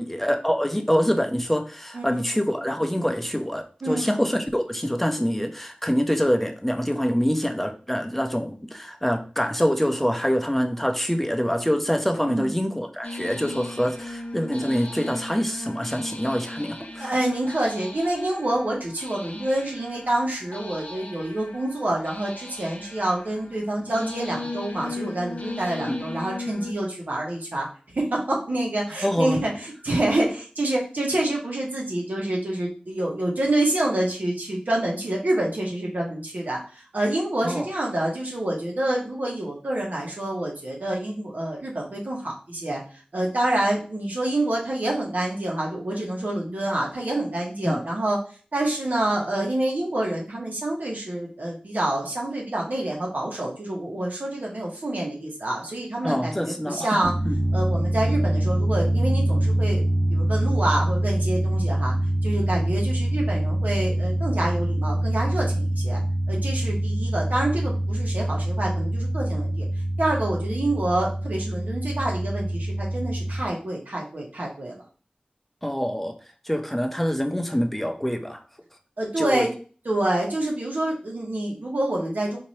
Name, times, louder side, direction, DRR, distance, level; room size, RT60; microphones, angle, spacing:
voice 1, 0.0-17.1 25.9-26.0 29.0-29.4 37.4-37.7 47.6-47.9 56.0-57.4 75.6-76.1 76.4-78.4 79.2-79.5, equal, 5° left, 5 dB, 0.6 m, -25 dB
voice 2, 1.9-2.3 3.8-4.1 12.3-12.5 17.0-48.2 48.5-57.1 57.5-59.8 60.1-61.9 62.2-66.0 66.3-69.7 70.0-74.8 79.0-79.5 79.8-82.4, right 1 dB, 90° right, -2 dB, 1.2 m, -27 dB
sound 1, 13.0-26.7, left 2 dB, 55° left, 0.7 m, -37 dB
sound 2, 57.0-73.4, right 1 dB, 45° right, 0.6 m, -25 dB
4.1 x 2.8 x 3.1 m, 0.39 s
wide cardioid pair, 55°, 3 cm